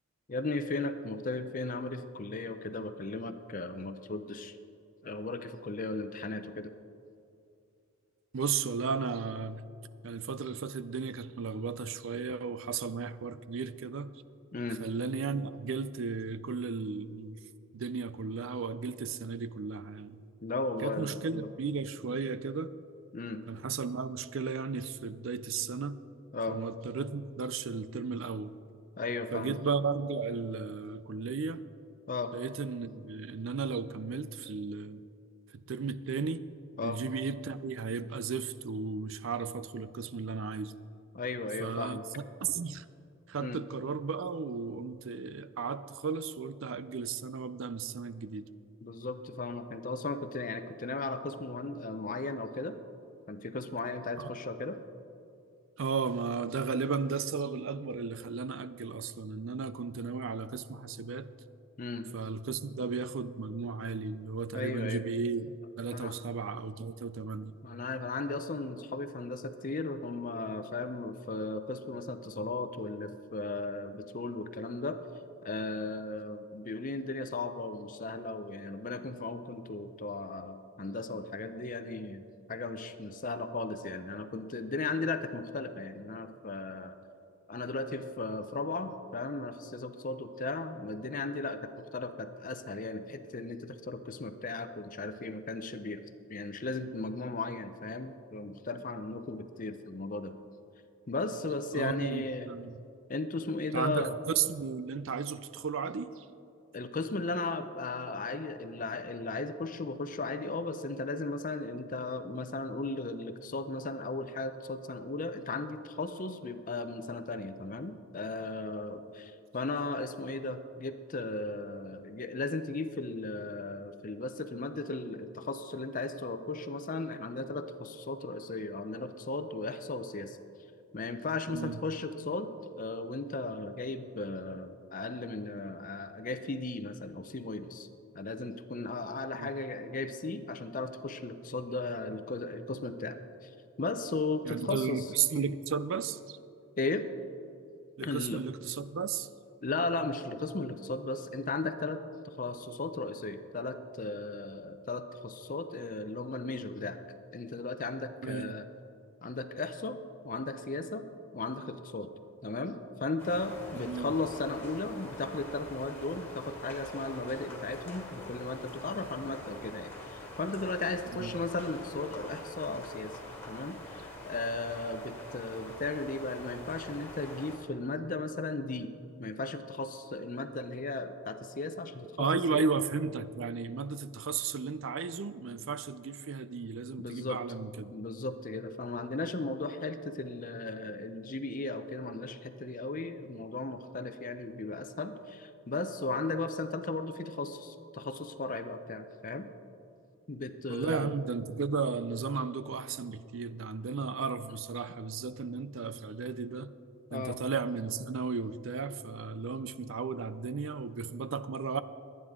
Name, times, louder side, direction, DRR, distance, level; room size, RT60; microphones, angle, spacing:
voice 1, 0.3-4.6 5.0-6.7 14.5-14.8 20.4-21.5 23.1-23.4 26.3-26.6 29.0-29.6 32.1-32.3 36.8-37.0 41.1-42.1 43.4-43.6 48.8-52.7 53.3-54.8 61.8-62.1 64.5-65.0 65.9-66.1 67.6-75.0 75.4-82.2 82.5-87.0 87.5-96.0 96.3-100.3 101.1-102.5 103.1-104.2 106.7-130.4 130.9-132.5 132.8-137.9 138.1-143.5 143.8-145.1 146.8-147.1 148.0-148.4 149.6-152.0 152.4-157.0 157.3-158.7 159.2-160.0 160.2-161.1 161.3-162.1 162.4-173.1 173.5-178.9 179.2-182.7 187.0-187.4 187.9-199.5 200.3-201.2 207.1-207.4, left 3 dB, 40° left, 10 dB, 0.6 m, -36 dB
voice 2, 8.3-9.6 10.0-14.1 14.8-17.4 17.7-20.2 20.8-22.7 23.5-26.0 26.5-28.6 29.3-31.6 32.3-35.0 35.7-36.5 36.8-40.7 41.6-42.0 42.4-42.8 43.3-48.5 54.2-54.3 55.8-61.3 62.1-67.5 101.7-102.8 103.7-106.3 131.5-131.8 139.3-139.5 144.4-146.4 148.0-149.3 158.2-158.6 163.8-164.1 171.2-171.3 182.2-187.9 200.7-206.7 207.1-211.8, right 5 dB, 65° right, 14 dB, 0.5 m, -34 dB
sound 1, 163.2-177.6, left 1 dB, 10° left, 2.8 m, -45 dB
22.5 x 9.5 x 3.7 m, 2.6 s
head